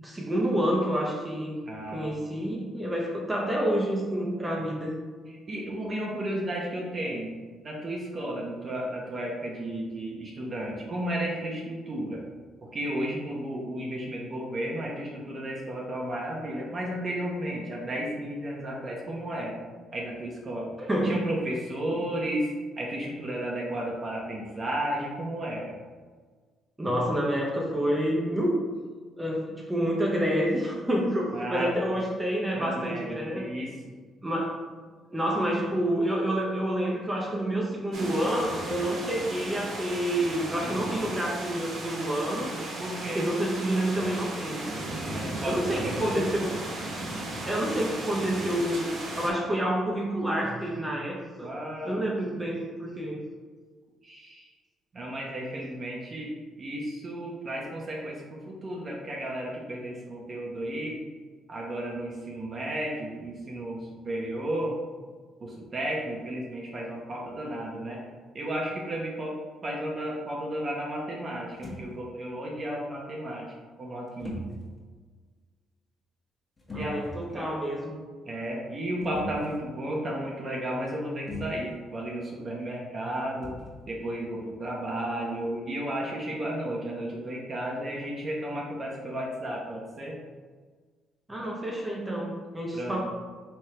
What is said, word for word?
segundo ano que eu acho que Ah, conheci, e vai ficar, tá até hoje, assim, pra vida. e, um- e uma curiosidade que eu tenho, na tua escola, na tua, na tua época de, de estudante, como era a infraestrutura? Porque hoje, com o, o investimento do governo, a infraestrutura da escola está uma maravilha. Mas anteriormente, há dez, quinze anos atrás, como era aí na tua escola? Tinham professores, a infraestrutura era adequada para a aprendizagem, como era? Nossa, na minha época foi, nu, eh, tipo, muita greve, mas Ah, até hoje tem, né, bastante também, greve. isso. Ma- Nossa, mas tipo, eu, eu, eu lembro que eu acho que no meu segundo ano eu não cheguei a ter. Eu acho que eu não fiz geografia no meu segundo ano. Por quê? Teve outras disciplinas que também não teve. Eu não Pode sei o que ser. aconteceu. Eu não sei o que aconteceu. Eu acho que foi algo curricular que teve na época. Eu não Ah, lembro muito bem por quê. não, mas aí, infelizmente, isso traz consequências para o futuro, né? Porque a galera que perdeu esse conteúdo aí, agora no ensino médio, no ensino superior, curso técnico, infelizmente faz uma falta danada, né? Eu acho que para mim fal- faz uma da- falta danada a matemática, porque eu, go- eu odiava matemática, como a química. E, a, Ai, e, total mesmo. é, e o papo tá muito bom, tá muito legal, mas eu vou ter que sair. Vou ali no supermercado, depois vou pro trabalho, e eu acho que eu chego à noite. À noite eu tô em casa e a gente retoma a conversa pelo WhatsApp, pode ser? Ah, não, fechou então. A gente se fala. Pronto.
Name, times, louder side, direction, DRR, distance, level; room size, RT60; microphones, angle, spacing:
voice 1, 0.0-1.5 1.9-4.9 20.8-21.2 21.9-22.0 26.8-28.6 29.2-33.4 34.2-34.6 35.1-42.5 43.1-44.6 45.4-46.5 47.4-51.5 51.8-53.2 76.7-77.9 91.3-93.0, right 1 dB, 15° right, -3 dB, 0.8 m, -28 dB
voice 2, 1.6-2.1 5.3-7.3 7.6-12.2 12.7-19.6 19.9-22.5 22.8-25.7 31.3-31.7 32.5-33.7 40.6-41.0 42.3-43.2 45.1-46.3 51.4-52.0 54.0-54.5 54.9-56.3 56.6-61.0 61.5-64.8 65.4-68.0 68.3-69.4 69.6-74.4 76.7-77.0 77.3-77.4 78.2-83.5 83.9-90.2 92.7-93.0, right 1 dB, 40° right, -3 dB, 0.8 m, -33 dB
sound 1, 37.9-49.3, right 1 dB, 60° right, 1.2 m, -36 dB
sound 2, 71.5-71.9 74.2-74.7 76.6-77.4 79.0-79.6 81.3-81.7 83.4-83.9, equal, 35° left, 1.3 m, -38 dB
3.4 x 3.3 x 4.3 m, 1.5 s
supercardioid pair, 70°, 0 cm